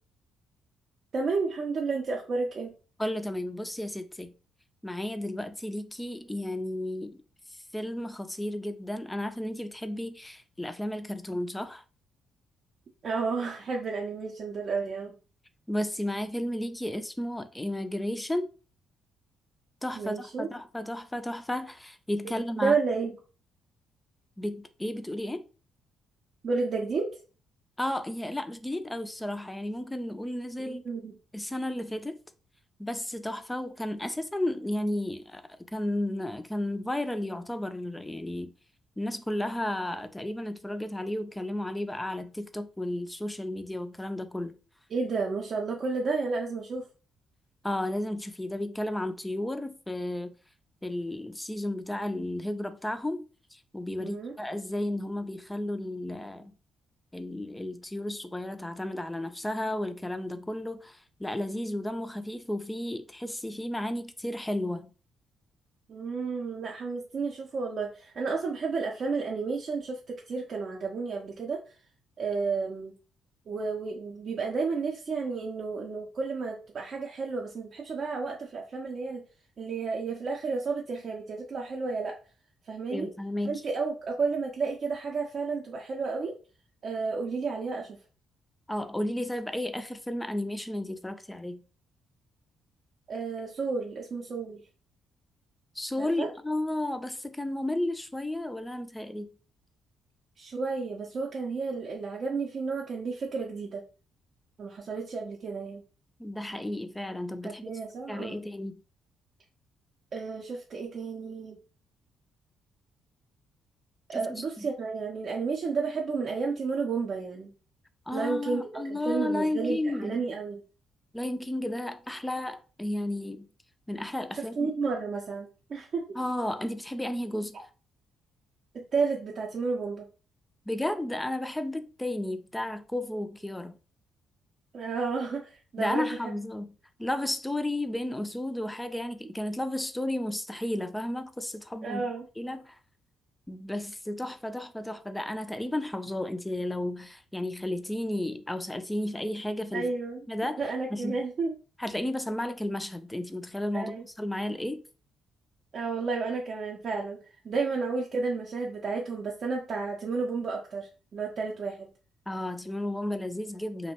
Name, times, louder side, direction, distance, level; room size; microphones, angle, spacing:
voice 1, 1.1-2.7 13.0-15.1 20.0-20.5 22.6-23.1 26.4-27.2 30.6-31.1 44.9-46.8 54.0-54.3 65.9-71.8 72.2-72.9 73.5-79.2 79.6-82.2 82.6-83.1 83.4-86.3 86.8-88.0 93.1-94.6 96.0-96.3 100.4-103.8 104.6-105.8 107.4-108.4 110.1-111.6 114.1-117.5 118.1-120.6 124.3-126.2 128.7-130.1 134.7-136.2 141.8-142.2 149.7-150.2 150.6-151.5 153.7-154.0 155.7-157.2 157.4-161.9, right 4 dB, 50° right, 0.5 m, -31 dB
voice 2, 3.0-4.3 4.8-7.2 7.5-11.8 15.7-18.5 19.8-22.8 24.4-25.4 27.8-30.8 31.3-32.2 32.8-38.5 39.0-44.6 47.6-50.3 50.8-53.3 53.5-56.5 57.1-64.9 82.9-83.6 88.7-91.6 95.8-99.3 106.2-107.6 108.1-108.8 114.1-114.4 118.1-120.2 121.1-123.5 123.9-124.7 126.2-127.6 130.7-133.8 135.8-136.7 137.0-142.1 142.4-142.8 143.5-149.9 150.3-150.6 150.9-151.2 151.8-154.8 162.3-163.9, left 1 dB, 10° left, 0.3 m, -33 dB
2.5 x 2.1 x 2.8 m
cardioid pair, 90°, 0 cm